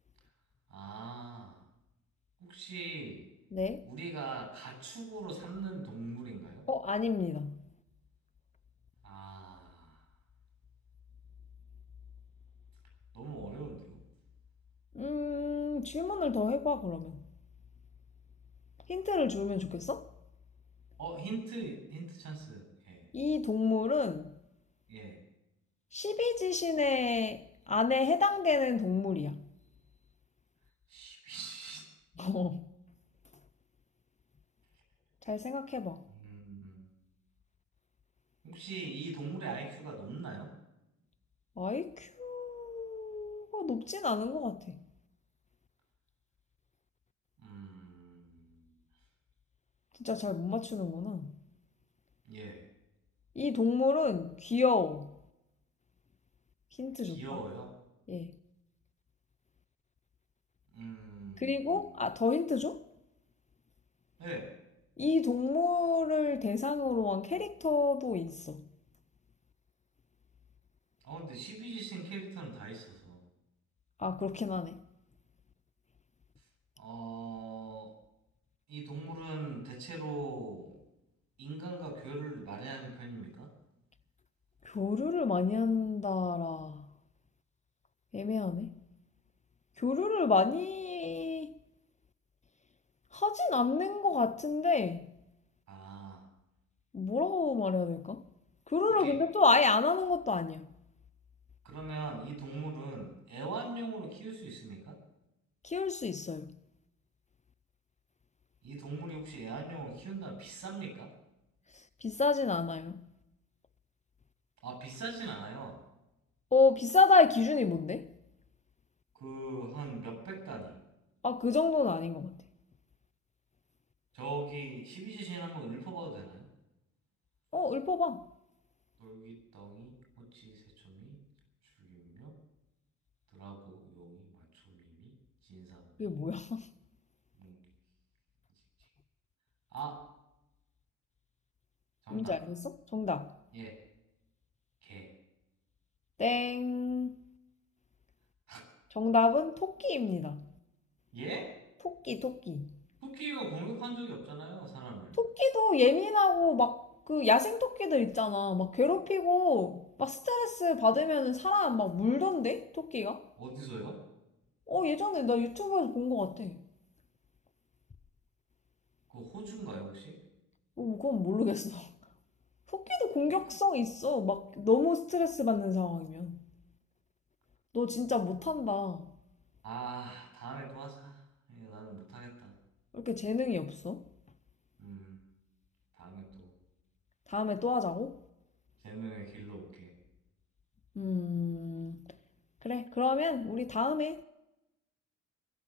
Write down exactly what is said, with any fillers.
아, 혹시 네? 우리가 가축으로 삼는 동물인가요? 어, 아닙니다. 아, 너무 어려운데요? 음, 질문을 더 해봐, 그러면. 힌트를 주면 좋겠어? 어, 힌트, 힌트 찬스. 예, 이 동물은 예. 십이지신의 안에 해당되는 동물이야. 어, 잘 생각해봐. 음, 혹시 이 동물의 아이큐가 높나요? 아이큐가 높진 않은 것 같아. 음, 진짜 잘 못 맞추는구나. 예. 이 동물은 귀여워. 힌트 줄까? 귀여워요? 예. 음, 그리고, 아, 더 힌트 줘? 네. 이 동물을 대상으로 한 캐릭터도 있어. 어, 근데 십이지신 캐릭터는 다 있어서. 아, 그렇긴 하네. 어, 이 동물은 대체로 인간과 교류를 많이 하는 편입니까? 교류를 많이 한다라. 애매하네. 교류를 많이 하진 않는 것 같은데, 아, 뭐라고 말해야 될까? 교류를 근데 오케이. 또 아예 안 하는 것도 아니야. 그러면 이 동물은 애완용으로 키울 수 있습니까? 키울 수 있어요. 이 동물이 혹시 애완용으로 키운다면 비쌉니까? 비싸진 않아요. 아, 비싸진 않아요. 어, 비싸다의 기준이 뭔데? 그, 한 몇백 단위. 아, 그 정도는 아닌 것 같아. 저기, 십이지신 한번 읊어봐도 되나요? 어, 읊어봐. 돌기덩이, 호치, 새초미, 죽임묘, 드라고, 용이, 마초미미, 진사오미. 이게 뭐야? 음, 아, 뭔지 정답. 알겠어? 정답. 예, 개. 땡. 정답은 토끼입니다. 예? 토끼, 토끼. 토끼가 공격한 적이 없잖아요, 사람을. 토끼도 예민하고 막 그 야생 토끼들 있잖아. 막 괴롭히고 막 스트레스 받으면 사람 막 물던데? 토끼가? 어디서요? 어, 예전에 나 유튜브에서 본 것 같아. 그거 호주인가요, 혹시? 어, 그건 모르겠어. 토끼도 공격성 있어. 막 너무 스트레스 받는 상황이면. 너 진짜 못한다. 아, 다음에 또 하자. 이거 나는 못하겠다. 왜 이렇게 재능이 없어? 음, 다음에 또 다음에 또 하자고? 재능을 길러올게. 음, 그래. 그러면 우리 다음에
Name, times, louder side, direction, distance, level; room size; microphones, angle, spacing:
voice 1, 0.7-1.6 2.4-3.2 3.8-6.6 9.0-10.0 13.1-14.0 21.0-23.1 24.9-25.2 30.9-31.8 36.1-36.9 38.4-40.5 47.4-48.6 52.3-52.7 57.0-57.7 60.7-61.8 64.2-64.5 71.0-73.2 76.8-77.9 78.7-80.8 81.4-83.5 95.7-96.3 98.9-99.2 101.6-105.0 108.6-111.1 114.6-115.8 119.1-120.8 124.1-126.5 129.0-131.2 131.8-132.4 133.3-135.1 135.4-136.1 137.4-137.6 139.7-140.0 142.1-142.4 143.5-143.8 144.8-145.1 148.5-148.7 151.1-151.5 153.0-155.2 163.4-164.0 169.1-170.2 179.6-181.2 181.5-182.5 184.8-185.1 185.9-186.5 188.8-189.9, right 3 dB, 65° right, 7.9 m, -42 dB
voice 2, 3.5-3.8 6.7-7.5 15.0-17.2 18.9-20.1 23.1-24.3 25.9-29.4 32.2-32.7 35.3-36.0 41.6-44.8 50.0-51.3 53.4-55.1 56.8-57.2 58.1-58.3 61.4-62.8 65.0-68.6 74.0-74.8 84.7-86.8 88.1-88.8 89.8-91.5 93.1-95.1 96.9-98.2 98.7-100.7 105.6-106.6 112.0-113.0 116.5-118.1 121.2-122.4 127.5-128.2 136.0-136.7 142.1-143.3 146.2-147.2 149.0-150.4 151.8-152.7 155.2-156.8 157.1-163.2 164.7-166.6 170.8-171.9 172.7-176.4 177.7-179.1 182.9-184.0 187.3-188.2 191.0-192.1 192.6-194.2, left 4 dB, 25° left, 0.6 m, -30 dB
24.0 x 8.0 x 7.6 m
cardioid pair, 90°, 30 cm